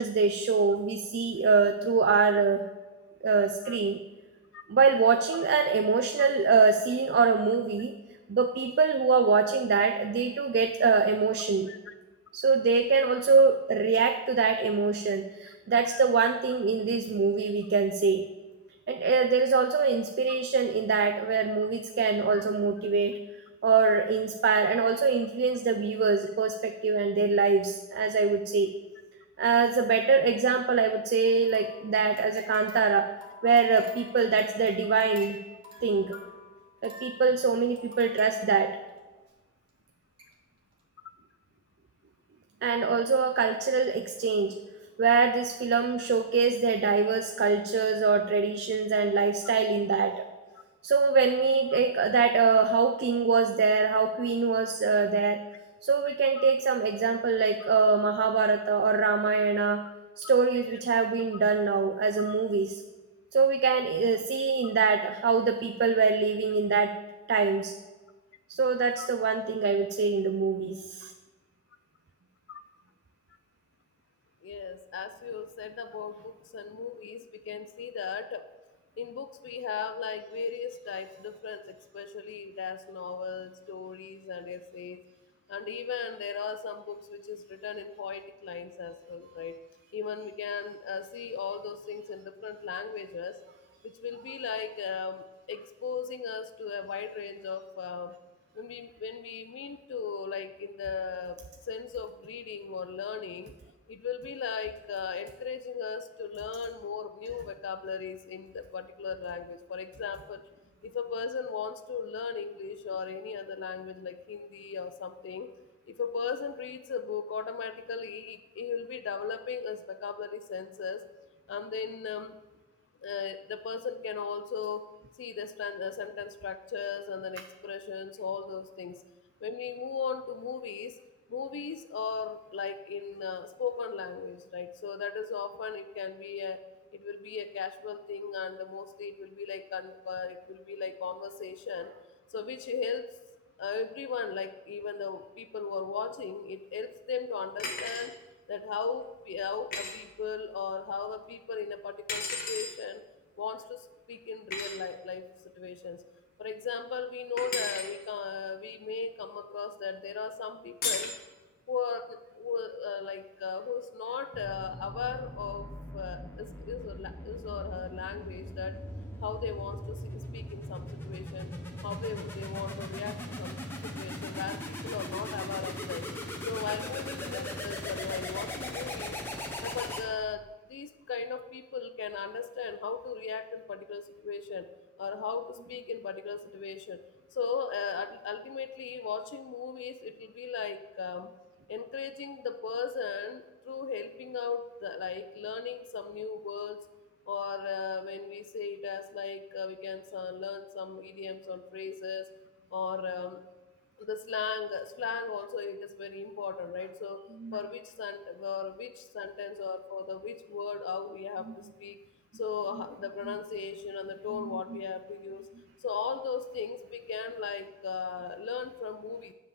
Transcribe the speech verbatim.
they show we see uh, through our uh, uh, screen. While watching an emotional uh, scene or a movie, the people who are watching that, they too get uh, emotion, so they can also react to that emotion. That's the one thing in this movie we can say. And uh, there is also inspiration in that, where movies can also motivate or inspire and also influence the viewers perspective and their lives, as I would say. As a better example, I would say like that, as a Kantara, where uh, people, that's the divine thing. Like people, so many people trust that. And also a cultural exchange, where this film showcase their diverse cultures or traditions and lifestyle in that. So when we take that, uh, how king was there, how queen was uh, there, so we can take some example like uh, Mahabharata or Ramayana stories which have been done now as a movies. So we can uh, see in that how the people were living in that times. So that's the one thing I would say in the movies. Yes, as you said about books and movies, we can see that in books we have like various types, different, especially it has novels, stories, and essays, and even there are some books which is written in poetic lines as well, right? Even we can uh, see all those things in different languages, which will be like um, exposing us to a wide range of. Uh, when we when we mean to like in the sense of reading or learning, it will be like uh, encouraging us to learn more new vocabularies in that particular language. For example, if a person wants to learn English or any other language like Hindi or something, if a person reads a book, automatically he, he will be developing his vocabulary senses, and then um, uh, the person can also see the, stan- the sentence structures and then expressions, all those things. When we move on to movies, movies are like in uh, spoken language, right? So that is often it can be a, it will be a casual thing, and mostly it will be like con- uh, it will be like conversation, so which helps uh, everyone, like even the people who are watching, it helps them to understand that how pe- how a people or how a people in a particular situation wants to speak in real life life situations. For example, we know that we, ca- we may come across that there are some people who are who are, uh, like uh, who is not uh, aware of uh, his, his, or la- his or her language, that how they want to see, speak in some situation, how they, they want to react to some situation where people are not aware of them. So while moving the, the sorry, while watching movies, uh, but uh, these kind of people can understand how to react in particular situation or how to speak in particular situation. So uh, ul- ultimately, watching movies, it will be like um, encouraging the person through helping out the, like learning some new words, or uh, when we say it as like uh, we can uh, learn some idioms or phrases, or um, the slang slang also, it is very important, right? So for which sent or which sentence or for the which word how we have to speak, so ho- the pronunciation and the tone what we have to use, so all those things we can like uh, learn from movies.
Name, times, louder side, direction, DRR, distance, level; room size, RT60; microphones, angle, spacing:
voice 1, 0.0-2.6 3.2-4.0 4.7-7.9 8.3-11.7 12.3-18.2 18.9-23.2 23.6-28.7 29.4-33.1 33.4-35.4 35.8-36.2 36.8-38.8 42.6-44.6 45.0-50.3 50.8-55.4 55.8-59.8 60.2-62.8 63.3-66.9 67.3-67.7 68.5-71.1 207.4-207.5, right 5 dB, 60° right, 7 dB, 0.4 m, -24 dB
sound 1, 31.2-39.0 39.7-39.8 40.2-40.3 40.7-40.8, left 1 dB, 25° right, 1.7 m, -49 dB
voice 2, 56.1-56.5 57.6-58.0 60.7-60.8 62.2-62.4 69.0-69.1 72.5-72.6 74.4-78.5 79.0-85.0 85.5-89.6 89.9-93.4 93.8-98.1 98.5-101.4 101.6-103.5 103.9-110.4 110.8-115.5 115.9-121.0 121.5-122.4 123.0-124.9 125.2-129.0 129.4-131.0 131.3-136.6 136.9-141.9 142.3-143.1 143.6-148.1 148.5-153.0 153.4-155.2 155.6-156.0 156.4-161.1 161.7-168.8 169.2-171.5 171.8-173.6 173.9-176.0 176.4-179.2 179.6-184.7 185.0-187.0 187.3-191.3 191.7-196.8 197.3-202.3 202.7-203.4 204.0-207.2 207.5-212.0 212.3-215.4 215.8-219.3, left 6 dB, 80° left, 13 dB, 0.4 m, -37 dB
sound 2, 147.6-148.1 149.7-150.0 152.1-152.7 154.5-154.8 157.4-157.9 160.8-161.2, left 3 dB, 50° left, 1.2 m, -34 dB
sound 3, 164.3-180.4, left 1 dB, 10° left, 0.8 m, -40 dB
9.9 x 3.5 x 7.0 m, 1.2 s
head